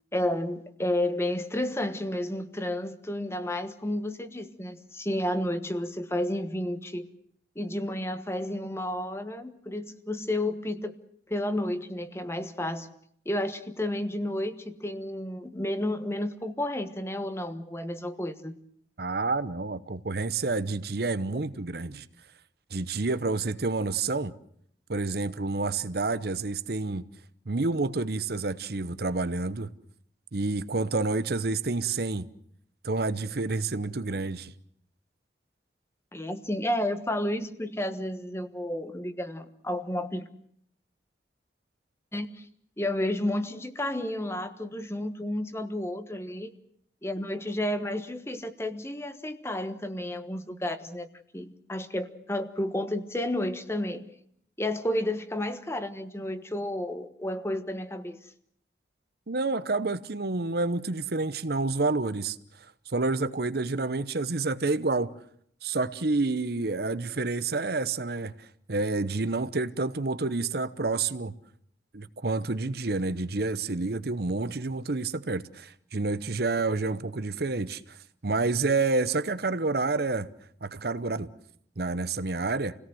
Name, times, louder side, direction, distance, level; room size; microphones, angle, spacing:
voice 1, 0.1-7.1 7.5-10.9 11.3-12.9 13.2-18.6 36.1-40.2 42.1-42.5 42.8-46.5 47.0-51.1 51.3-54.0 54.6-58.2, left 1 dB, 15° left, 1.3 m, -31 dB
voice 2, 19.0-22.1 22.7-24.3 24.9-27.0 27.5-29.7 30.3-32.3 32.8-34.5 59.3-65.1 65.6-71.3 71.9-78.0 78.2-80.3 80.6-81.3 81.8-82.7, right 3 dB, 60° right, 0.9 m, -29 dB
28.0 x 17.5 x 7.8 m
head